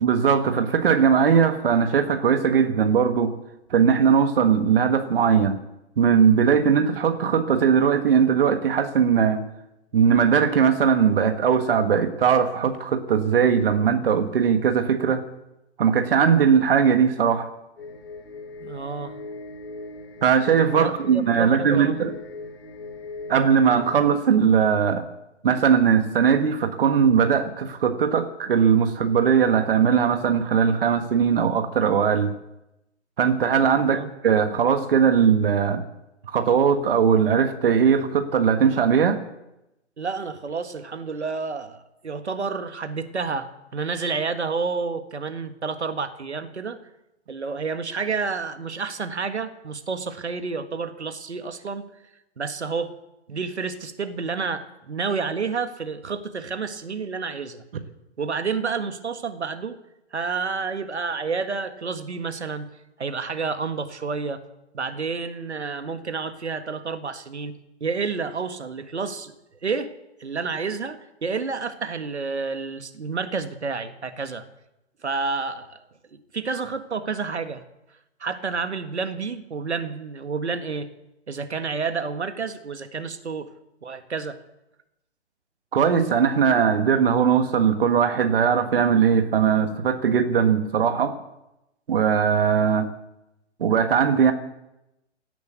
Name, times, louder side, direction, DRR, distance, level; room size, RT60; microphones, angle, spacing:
voice 1, 0.0-3.3 3.7-5.6 6.0-9.4 9.9-15.2 15.8-17.5 20.2-22.1 23.3-25.1 25.4-32.3 33.2-35.8 36.3-39.2 85.7-91.2 91.9-92.9 93.6-94.3, right 7 dB, 55° right, 8 dB, 1.5 m, -19 dB
sound 1, 17.8-24.0, left 3 dB, 55° left, 6.7 m, -39 dB
voice 2, 18.6-19.1 20.7-22.0 33.9-34.1 40.0-46.8 47.3-51.9 52.4-52.9 53.3-57.6 58.2-59.8 60.1-62.7 63.0-64.4 64.7-69.3 69.6-69.9 70.2-74.4 75.0-75.8 76.1-77.6 78.2-80.9 81.3-83.5 83.8-84.4, right 4 dB, 70° right, 9 dB, 1.7 m, -30 dB
17.0 x 10.5 x 8.1 m, 0.91 s
figure-of-eight pair, 130°, 35 cm